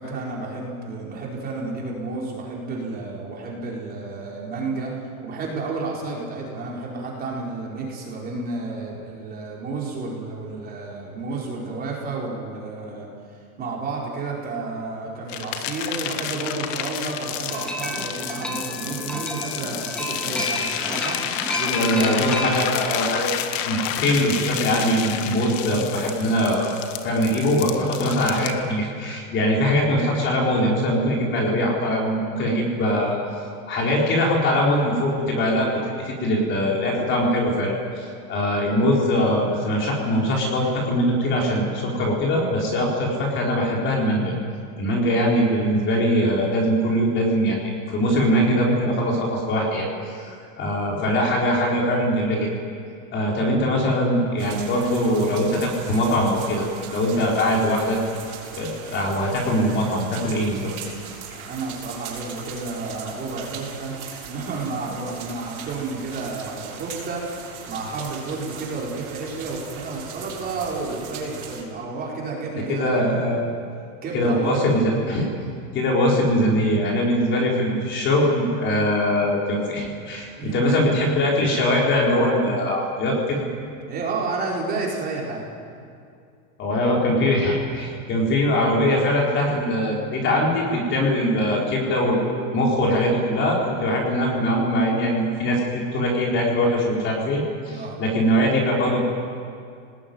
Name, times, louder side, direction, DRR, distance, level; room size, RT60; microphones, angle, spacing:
voice 1, 0.0-4.9 5.2-13.1 13.6-22.7 25.1-25.4 61.5-63.9 64.3-67.2 67.7-73.6 74.0-74.8 80.4-80.8 83.9-85.4 97.7-98.0, right 3 dB, 20° right, -3 dB, 4.7 m, -31 dB
sound 1, 15.3-28.5, left 10 dB, 60° left, 1.7 m, -30 dB
sound 2, 17.5-22.6, left 1 dB, ahead, 1.7 m, -31 dB
voice 2, 21.7-23.3 23.6-26.7 27.0-33.2 33.7-35.7 36.1-44.3 44.8-49.9 50.1-52.5 53.1-58.0 58.6-60.7 72.7-73.4 74.1-75.3 75.7-83.5 86.6-97.4 97.7-99.0, equal, 25° left, -2 dB, 4.2 m, -22 dB
sound 3, 54.4-71.6, right 7 dB, 70° right, 6.3 m, -39 dB
24.0 x 19.5 x 9.4 m, 2.3 s
supercardioid pair, 160°, 43 cm